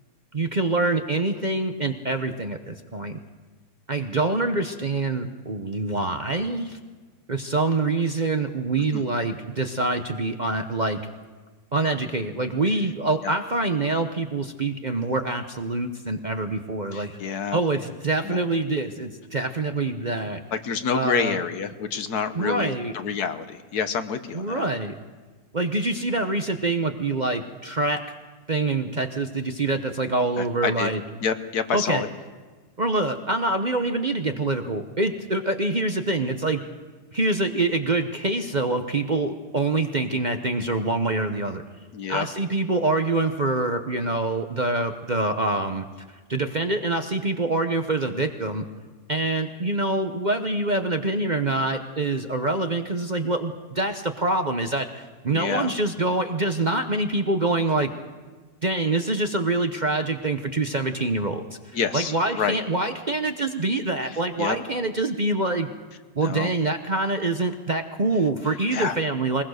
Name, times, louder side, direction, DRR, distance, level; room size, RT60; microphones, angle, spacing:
voice 1, 0.3-3.2 3.9-6.8 7.3-11.0 11.7-17.2 17.5-20.4 20.9-21.4 22.3-22.9 24.3-24.9 25.5-28.0 28.5-31.0 31.7-32.0 32.8-36.6 37.1-41.6 42.1-45.8 46.3-48.6 49.1-57.9 58.6-61.6 61.9-65.7 66.2-69.4, right 2 dB, 35° right, 7 dB, 0.8 m, -25 dB
voice 2, 16.9-17.6 18.2-18.4 20.5-24.7 30.4-30.9 31.2-32.1 41.9-42.3 55.3-55.7 61.7-62.6 64.4-64.6 66.2-66.5 68.7-69.0, left 6 dB, 70° left, 10 dB, 1.6 m, -28 dB
22.0 x 20.5 x 6.5 m, 1.4 s
omnidirectional pair, 1.7 m